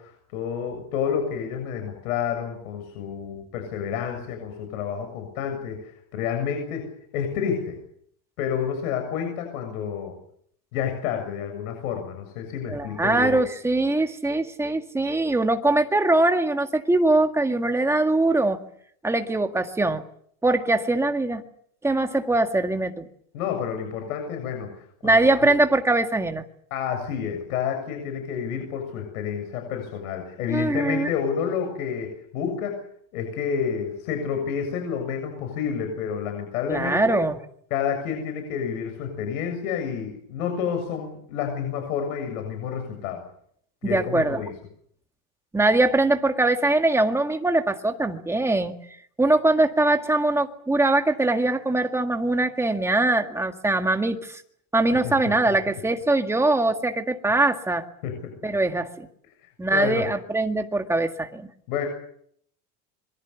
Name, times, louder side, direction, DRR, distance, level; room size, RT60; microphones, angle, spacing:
voice 1, 0.0-6.9 7.1-7.8 8.4-10.1 10.7-13.4 23.3-24.7 25.0-25.5 26.7-32.8 33.1-37.2 37.7-43.2 43.8-44.5 55.0-55.6 58.0-58.3 59.4-60.1 61.7-61.9, left 7 dB, 85° left, 5 dB, 7.1 m, -29 dB
voice 2, 12.7-18.6 19.0-20.0 20.4-21.4 21.8-23.1 25.0-26.4 30.5-31.1 36.7-37.4 43.8-44.4 45.5-48.7 49.2-54.4 54.7-57.8 58.4-59.1 59.6-61.5, right 2 dB, 5° right, 6 dB, 1.7 m, -22 dB
26.0 x 22.5 x 7.1 m, 0.67 s
supercardioid pair, 145°, 41 cm